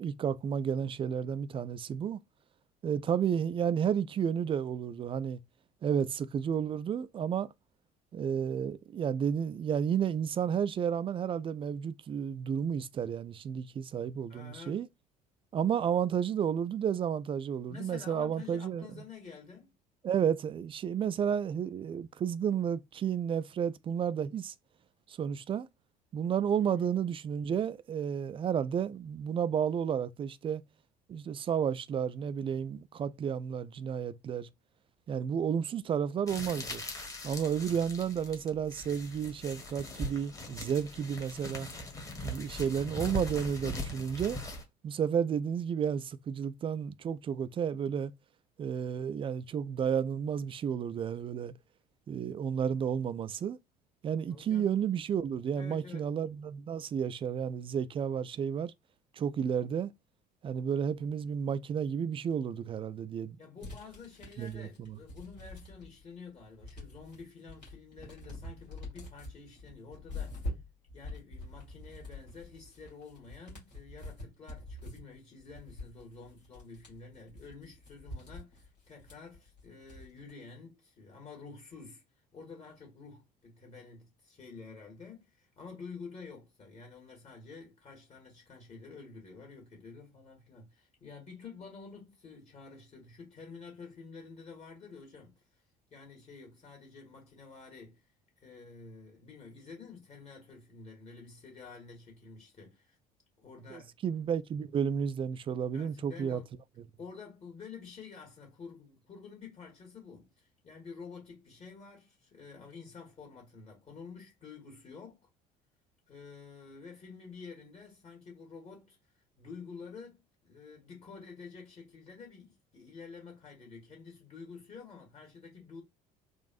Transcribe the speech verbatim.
İlk aklıma gelen şeylerden bir tanesi bu. E, tabii yani her iki yönü de olurdu. Hani evet sıkıcı olurdu ama e, yani dedi, yani yine insan her şeye rağmen herhalde mevcut e, durumu ister yani şimdiki sahip olduğumuz Ha, şeyi. evet. Ama avantajı da olurdu, dezavantajı olurdu. Mesela Mesela avantajı avantajı aklınıza ne geldi? evet şey mesela e, kızgınlık, kin, nefret bunlar da his sonuçta. Bunların Hı hı. olmadığını düşününce e, herhalde buna bağlı olarak da işte işte savaşlar, ne bileyim katliamlar, cinayetler yani bu olumsuz taraflar olmazdı. Ama öbür yandan da mesela sevgi, şefkat gibi, zevk gibi mesela şeylerin olmadığını da düşününce bu sefer dediğiniz gibi yani sıkıcılıktan çok çok öte böyle e, yani çok dayanılmaz bir şey olurdu yani böyle e, onların da olmaması. Yani iki Hocam, yönlü bir şey olurdu. Yani evet evet. makineler na- nasıl yaşar? Yani zeka var, şey var çok ileride. Yani böyle hepimiz bir makine gibi bir şey olurduk herhalde diye Ya bu bazı geliyor şeylerde aklıma. bunun versiyonu işleniyor galiba. Şu zombi filan filmlerinde sanki bunun bir parça işleniyor. Orada da yani bir makineye benzer hisleri olmayan e, yaratıklar çıkıyor. Bilmiyorum hiç izler misiniz o zombi, zombi filmlerini? Evet, ölmüş sözüm ona tekrar e, yürüyen ama ruhsuz. Orada daha çok ruh temelli şeyli herhalde. Ama duyguda yoksa. Yani onlar sadece karşılarına çıkan şeyleri öldürüyorlar, yok ediyorlar falan filan. Ya bir tür bana onu t- çağrıştırdı. Şu Terminator filmlerinde de vardır ya hocam. Yani şey yok sadece makinevari e, bilmiyorum izlediniz mi Terminator filmlerini? Öyle bir seri haline çekilmişti. Orada Eski belki bir bölümünü izlemiş olabilirim. evet, Çok iyi belli o. hatırlamıyorum. Orada bu- böyle bir şey aslında kur, kurgunun bir parçası bu. Yani bir robotik bir şey var e, ama insan formatında konulmuş, duygusu yok. E, ve filmin bir yerinde sanki bu robot duyguları e, dekod edecek şekilde de bir ilerleme kaydediyor. Kendisi duygusu yok ama karşıdaki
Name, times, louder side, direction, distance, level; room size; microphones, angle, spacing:
voice 1, 0.0-2.2 2.8-5.4 5.8-7.5 8.1-14.9 15.5-19.0 20.0-24.5 25.1-25.7 26.1-30.6 31.1-34.5 35.1-36.8 37.2-41.7 42.2-44.4 44.8-48.1 48.6-51.5 52.1-53.6 54.0-58.7 59.1-59.9 60.4-63.4 64.4-65.0 103.7-106.4, right 8 dB, 25° right, 0.3 m, -32 dB
voice 2, 14.3-14.8 17.7-19.7 26.6-27.0 37.3-37.7 54.3-54.7 55.5-56.1 63.4-70.5 70.9-82.0 82.3-95.6 95.9-98.1 98.4-103.0 103.4-103.9 105.7-106.5 107.0-115.2 116.1-125.8, left 5 dB, 30° left, 1.6 m, -49 dB
sound 1, 36.3-44.6, left 1 dB, 15° left, 1.3 m, -41 dB
sound 2, 63.6-66.0 66.4-80.3, left 2 dB, 85° left, 1.8 m, -45 dB
3.9 x 2.5 x 2.4 m
figure-of-eight pair, 55°, 21 cm